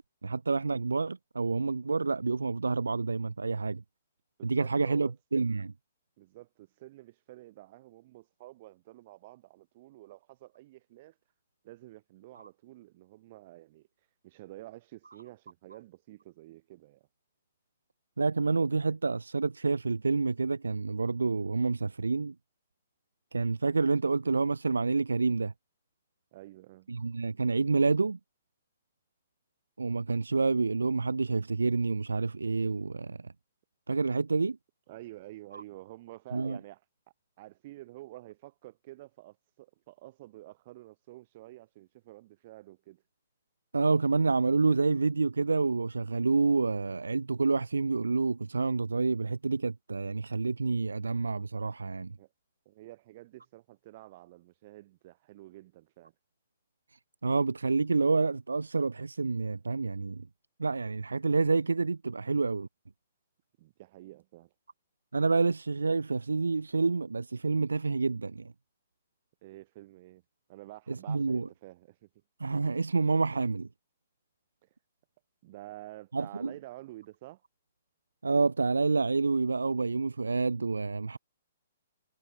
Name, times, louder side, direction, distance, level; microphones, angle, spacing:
voice 1, 0.0-3.8 4.4-5.7 18.2-22.3 23.3-25.5 26.9-28.2 29.8-33.3 33.9-34.6 35.5-35.6 36.3-36.6 43.7-52.2 57.2-60.3 60.6-62.7 65.1-68.5 70.9-71.5 72.4-73.7 76.1-76.5 78.2-81.2, right 4 dB, 75° right, 0.3 m, -28 dB
voice 2, 4.4-5.1 6.2-11.2 11.6-13.9 14.2-17.1 26.3-26.9 34.9-36.8 37.4-43.0 52.2-52.3 52.7-56.1 63.6-64.5 69.4-70.2 70.5-72.1 74.6-74.7 75.4-77.4, right 17 dB, 40° right, 4.2 m, -49 dB
figure-of-eight pair, 120°, 0 cm